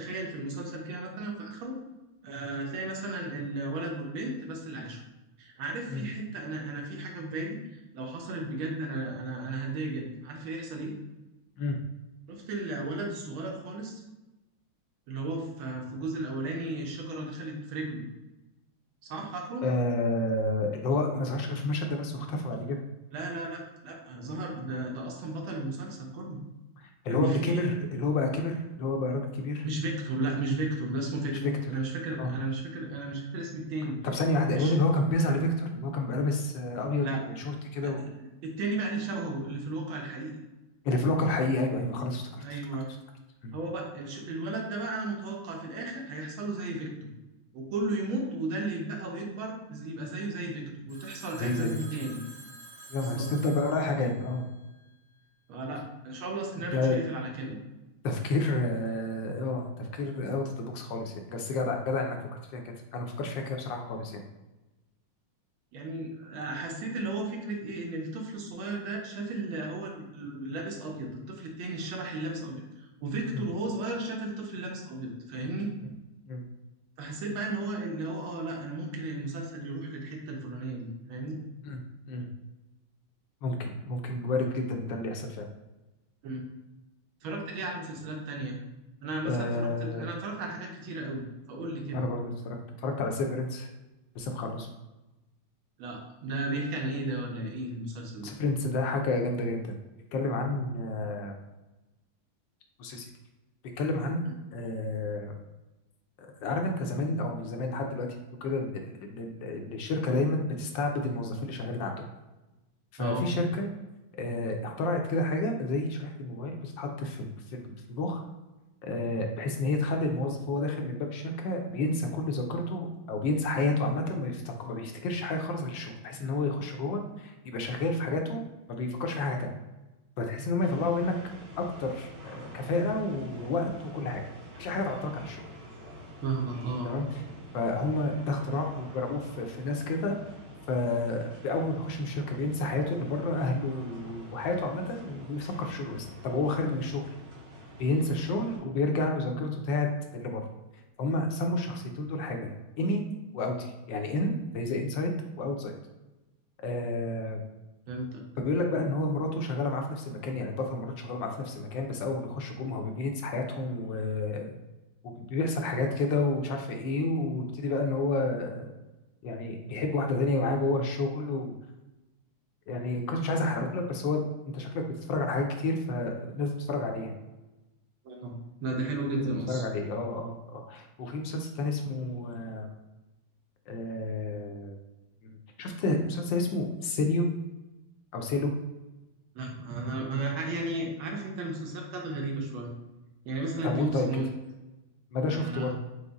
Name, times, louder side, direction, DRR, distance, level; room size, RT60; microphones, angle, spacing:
voice 1, 0.0-1.7 2.2-5.0 5.4-10.9 12.3-13.9 15.1-18.1 19.0-19.6 23.1-26.4 27.1-27.6 29.6-31.4 31.7-34.0 34.5-34.7 37.0-37.2 38.0-40.3 42.4-42.9 43.5-47.1 47.5-52.2 53.1-53.3 55.5-57.6 65.7-75.7 77.0-81.4 86.2-86.4 87.2-88.6 89.0-92.0 95.8-98.3 113.0-113.2 136.2-136.9 157.9-158.2 178.0-178.3 178.6-179.6 189.3-192.7 193.2-194.3 195.2-195.7, right 2 dB, 80° right, 1 dB, 1.5 m, -34 dB
voice 2, 19.6-22.8 27.0-29.6 31.4-31.5 32.2-32.3 34.1-38.0 40.8-42.2 42.5-42.6 43.4-43.5 51.4-51.8 52.9-54.4 55.7-55.8 56.7-57.0 58.0-62.6 62.9-64.2 73.3-73.4 76.3-76.4 81.7-81.8 82.1-82.3 83.4-85.4 89.2-90.1 91.9-93.7 94.1-94.7 98.2-99.8 100.1-101.3 102.8-103.1 103.8-104.2 104.5-105.3 106.2-108.1 108.4-108.8 109.1-111.9 112.9-113.7 114.1-118.2 118.8-129.5 130.2-131.1 131.6-134.2 134.6-135.4 136.8-137.2 137.5-140.2 140.7-147.1 147.8-149.9 150.1-150.4 151.0-153.0 153.3-155.7 156.6-157.4 158.4-164.6 165.0-168.7 169.2-171.5 172.7-174.2 174.5-177.1 179.2-182.7 183.7-184.8 185.2-187.3 188.1-188.5 193.6-194.2 195.1-195.7, left 2 dB, 75° left, 3 dB, 1.2 m, -30 dB
Telephone, 50.9-55.1, right 1 dB, 5° right, 0.8 m, -49 dB
sound 1, 130.6-148.6, left 1 dB, 60° right, 0.7 m, -47 dB
4.7 x 2.0 x 3.9 m, 1.0 s
omnidirectional pair, 2.3 m